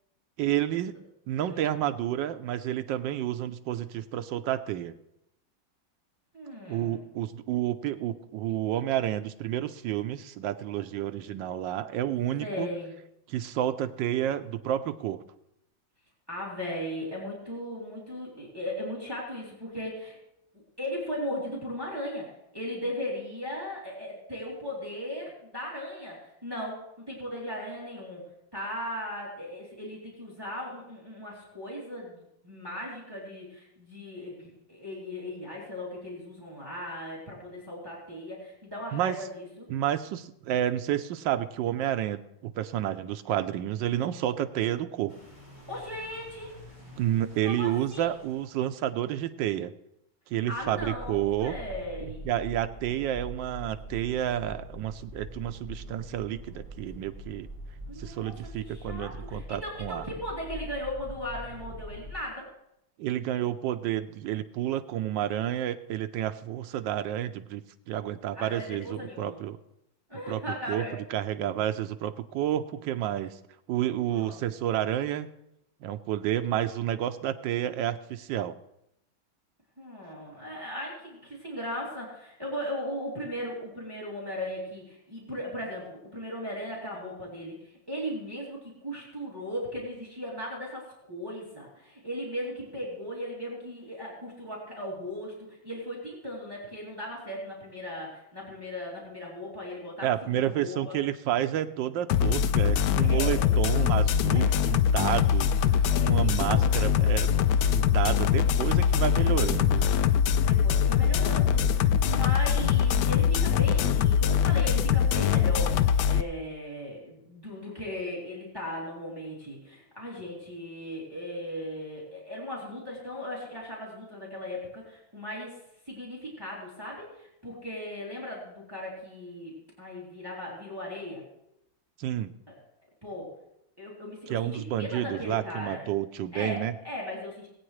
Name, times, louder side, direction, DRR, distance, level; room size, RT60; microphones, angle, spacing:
voice 1, 0.4-0.9 1.3-4.9 6.7-12.7 13.3-15.2 38.9-39.2 39.7-45.1 47.0-49.7 50.3-51.6 52.2-57.5 58.0-60.0 63.0-69.6 70.3-70.4 70.7-70.8 71.1-73.3 73.7-75.3 75.8-78.6 100.0-105.5 106.1-107.3 107.7-109.8 132.0-132.3 134.3-136.7, right 12 dB, 75° right, 9 dB, 1.3 m, -30 dB
voice 2, 1.4-1.9 6.3-7.0 12.4-12.9 16.3-20.2 20.8-28.2 28.5-39.7 45.7-46.5 47.4-48.1 50.5-52.3 57.9-62.5 68.4-69.4 70.1-70.9 74.1-74.4 79.8-101.0 103.1-103.6 104.3-104.5 105.9-106.7 110.4-125.6 125.8-131.2 133.0-133.3 133.8-135.8 136.3-137.5, equal, 10° right, -5 dB, 2.8 m, -37 dB
sound 1, 45.1-48.5 50.5-62.2, equal, 20° left, 4.5 m, -44 dB
sound 2, 102.1-116.2, left 8 dB, 90° left, 0.8 m, -23 dB
20.0 x 8.7 x 3.2 m, 0.83 s
omnidirectional pair, 2.1 m